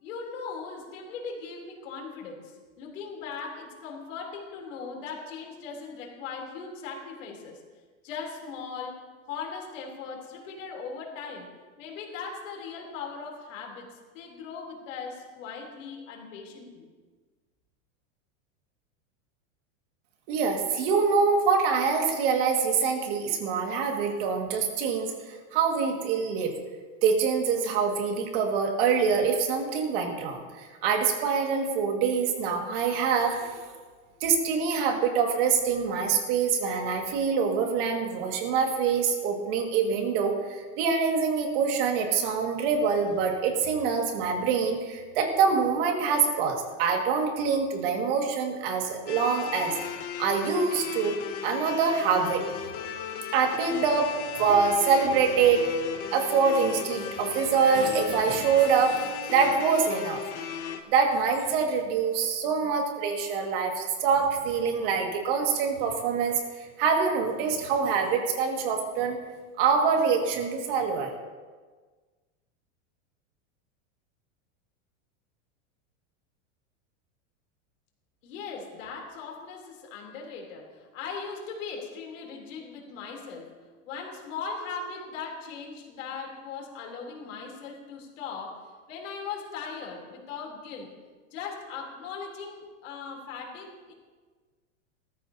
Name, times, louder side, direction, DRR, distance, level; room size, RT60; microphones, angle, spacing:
voice 1, 0.0-7.6 8.0-9.0 9.3-11.5 11.8-16.9 78.2-83.5 83.8-88.6 88.9-90.9 91.3-93.9, left 5 dB, 70° left, 0 dB, 3.5 m, -39 dB
voice 2, 20.3-26.5 27.0-33.6 34.2-49.8 50.2-51.2 51.4-52.4 53.3-54.1 54.4-55.8 56.1-60.2 60.9-69.2 69.6-71.1, right 5 dB, 45° right, 3 dB, 2.1 m, -25 dB
sound 1, 49.1-60.8, left 8 dB, 25° left, 0.7 m, -36 dB
18.5 x 14.0 x 2.8 m, 1.4 s
supercardioid pair, 170°, 39 cm